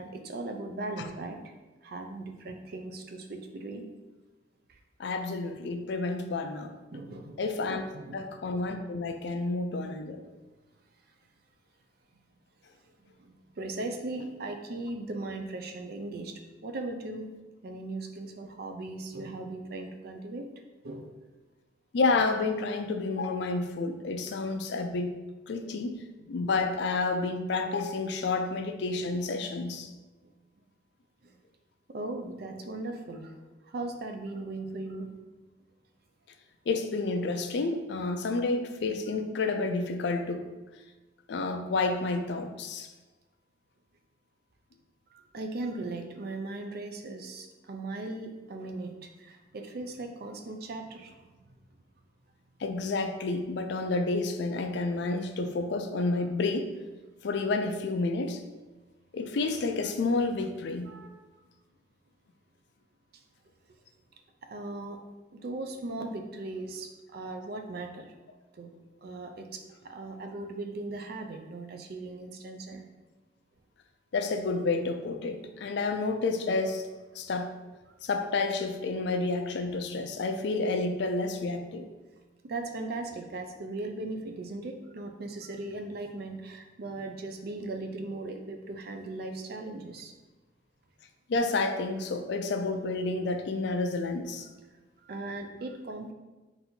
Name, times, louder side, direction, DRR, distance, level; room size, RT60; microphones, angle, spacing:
voice 1, 0.0-1.4 1.8-3.9 4.7-4.8 6.9-7.4 7.9-8.2 12.8-17.3 17.6-20.5 20.8-21.2 25.6-25.8 28.2-28.3 30.2-30.3 31.2-31.4 31.9-33.3 33.6-35.1 45.1-51.5 60.9-61.3 63.1-63.2 64.4-65.0 65.3-68.1 68.5-72.9 82.4-90.1 95.0-96.1, right 2 dB, 60° right, 5 dB, 0.5 m, -38 dB
voice 2, 5.0-6.7 7.4-7.9 8.1-10.2 21.9-25.1 25.5-25.9 26.3-29.9 36.7-40.4 41.3-42.9 52.6-56.7 57.2-58.4 59.1-60.9 74.1-76.8 77.2-77.5 78.0-81.9 91.3-94.5, left 3 dB, 70° left, 7 dB, 0.4 m, -30 dB
4.0 x 2.6 x 4.3 m, 1.2 s
head